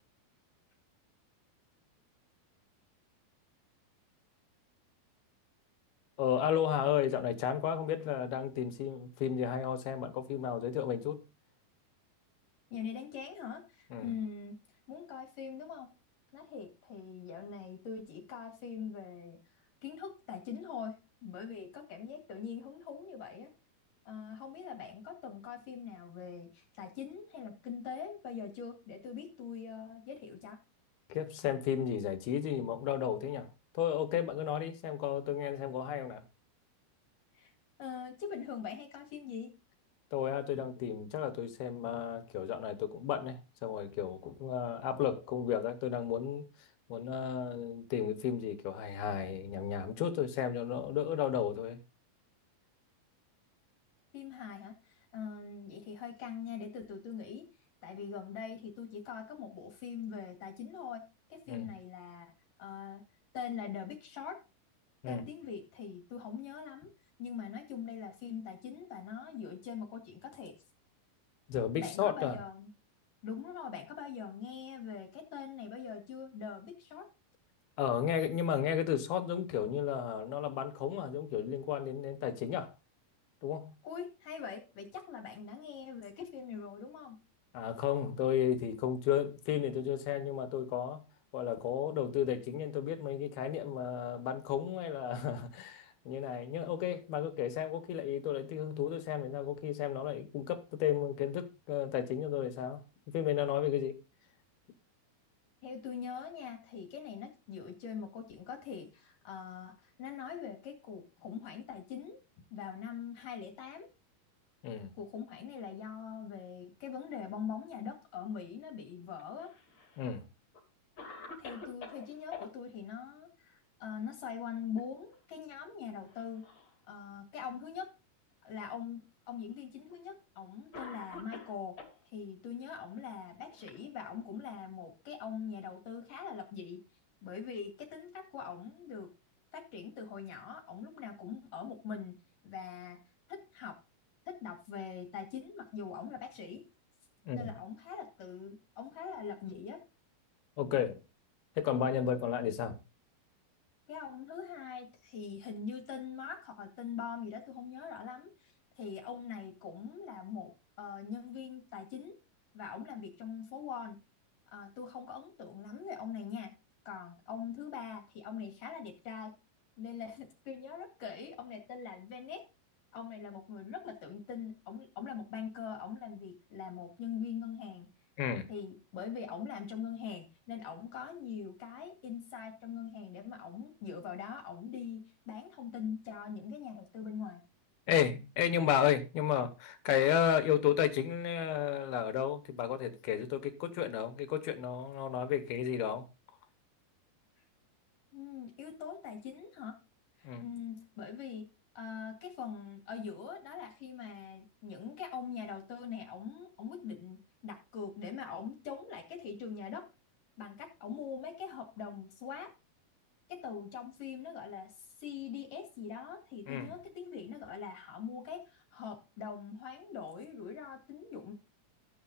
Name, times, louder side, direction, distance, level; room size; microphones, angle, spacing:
voice 1, 6.2-11.2 13.9-14.1 31.1-36.2 40.1-51.8 61.5-61.7 65.0-65.2 71.5-72.4 77.8-82.7 83.4-83.8 87.5-91.0 91.3-104.0 114.6-114.9 120.0-120.3 147.2-147.5 150.6-151.0 151.6-152.8 178.2-178.5 187.9-196.1 200.2-200.5 216.5-216.7, left 10 dB, 80° left, 2.9 m, -33 dB
voice 2, 12.7-14.6 14.9-15.9 16.3-19.4 19.8-23.5 24.1-30.6 37.4-37.5 37.8-39.5 54.1-57.5 57.8-61.0 61.3-62.3 62.6-63.0 63.3-64.4 65.1-66.9 67.2-70.5 71.8-72.7 73.2-77.1 83.8-87.2 105.6-112.2 112.5-113.9 115.0-119.5 121.4-126.5 126.9-127.9 128.4-131.8 132.1-136.8 137.2-139.1 139.5-143.0 143.3-143.8 144.3-146.6 147.3-149.8 153.9-160.5 160.8-162.2 162.5-164.0 164.5-166.5 166.9-169.3 169.8-172.4 172.9-177.9 178.5-187.4 198.1-199.8 200.2-201.5 201.8-207.2 207.4-209.8 210.4-212.5 213.3-214.7 215.0-221.3, left 7 dB, 65° left, 3.5 m, -43 dB
Cough, 119.1-120.0 120.5-120.6 121.0-122.5 124.4-124.8 125.1-125.2 126.1-126.8 127.5-127.6 128.7-128.8 129.9-130.1 130.7-132.0 132.9-134.4, left 5 dB, 45° left, 4.0 m, -48 dB
14.0 x 8.7 x 2.5 m
omnidirectional pair, 4.4 m